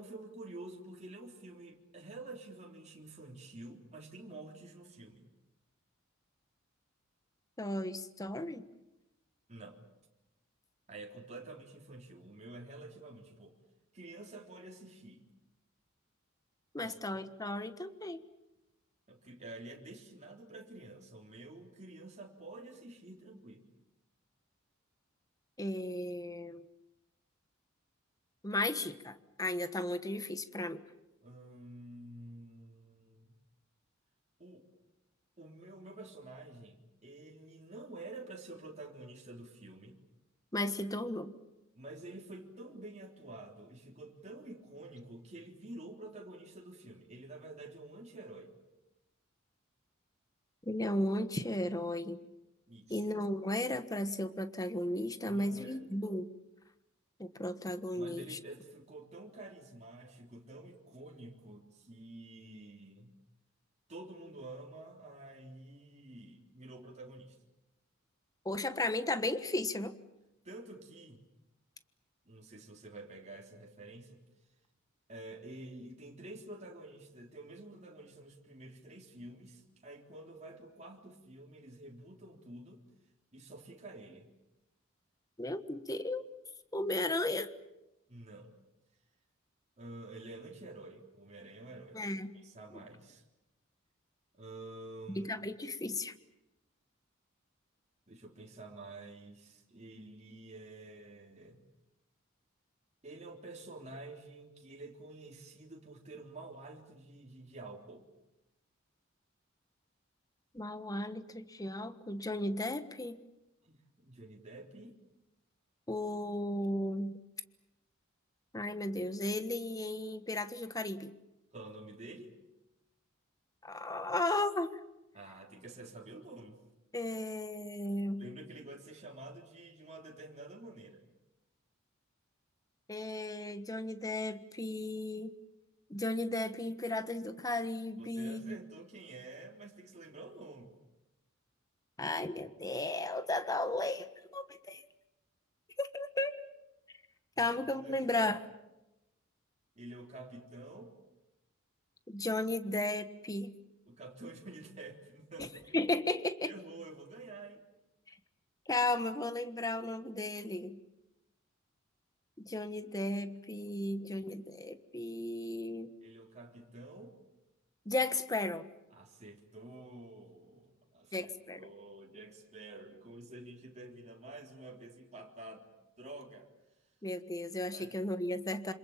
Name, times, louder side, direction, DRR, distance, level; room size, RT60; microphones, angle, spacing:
voice 1, 0.0-5.3 9.5-9.8 10.9-13.6 13.9-15.3 16.8-17.2 19.1-23.7 31.2-33.3 34.4-34.6 35.4-40.0 41.7-48.5 52.7-53.0 55.2-55.8 57.9-63.1 63.9-67.4 70.4-71.3 72.3-74.2 75.1-82.8 83.3-84.3 88.1-88.5 89.8-92.1 92.4-93.2 94.3-95.3 98.1-101.7 103.0-108.1 113.6-115.0 121.5-122.4 125.1-126.6 128.2-131.0 138.0-140.8 147.4-148.4 149.8-150.9 153.9-155.8 156.4-157.6 166.0-167.1 168.9-175.6 176.0-176.5 177.7-178.0, right 2 dB, 35° right, -1 dB, 3.7 m, -49 dB
voice 2, 7.6-8.7 16.7-18.2 25.6-26.7 28.4-30.8 40.5-41.3 50.7-52.2 52.9-56.3 57.2-58.4 68.4-70.0 85.4-86.2 86.7-87.5 91.9-92.3 92.7-92.8 95.1-96.1 110.5-113.2 115.9-117.2 118.5-121.1 123.6-124.8 126.9-128.2 132.9-135.3 135.9-138.6 142.0-144.8 145.8-146.4 147.4-148.4 152.1-153.5 155.7-156.5 158.1-158.2 158.7-160.8 162.4-165.9 167.8-168.7 171.1-171.6 177.0-178.7, left 1 dB, 20° left, 11 dB, 1.4 m, -35 dB
27.5 x 26.5 x 7.4 m, 0.94 s
head